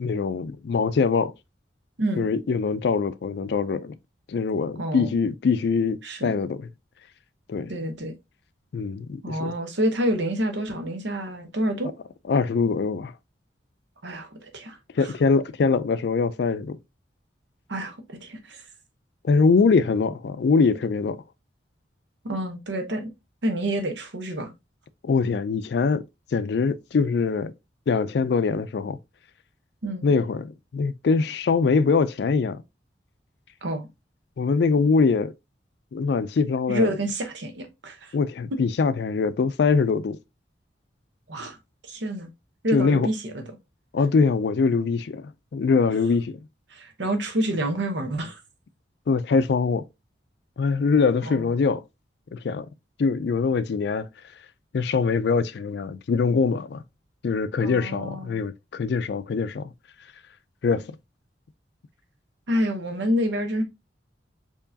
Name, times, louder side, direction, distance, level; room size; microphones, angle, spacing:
voice 1, 0.0-1.3 2.2-3.9 4.3-6.6 7.5-7.7 8.7-9.5 12.3-13.1 14.9-16.8 19.2-21.2 25.0-26.0 26.3-27.5 27.9-29.0 30.0-32.6 34.4-35.3 35.9-36.9 38.1-40.2 42.7-43.1 43.9-46.4 49.1-49.8 50.6-51.8 52.3-52.7 53.0-54.1 54.7-56.8 57.2-59.7 60.6-60.9, left 4 dB, 60° left, 0.3 m, -23 dB
voice 2, 4.8-5.1 6.0-6.3 7.7-8.1 9.2-11.9 14.0-15.1 17.7-18.6 22.2-23.1 23.4-24.5 29.8-30.1 33.6-33.9 36.7-38.1 41.3-41.6 41.8-42.3 42.6-43.4 46.7-48.4 51.2-51.4 57.6-58.4 62.5-63.6, equal, 75° right, 1.0 m, -28 dB
4.5 x 2.9 x 2.6 m
head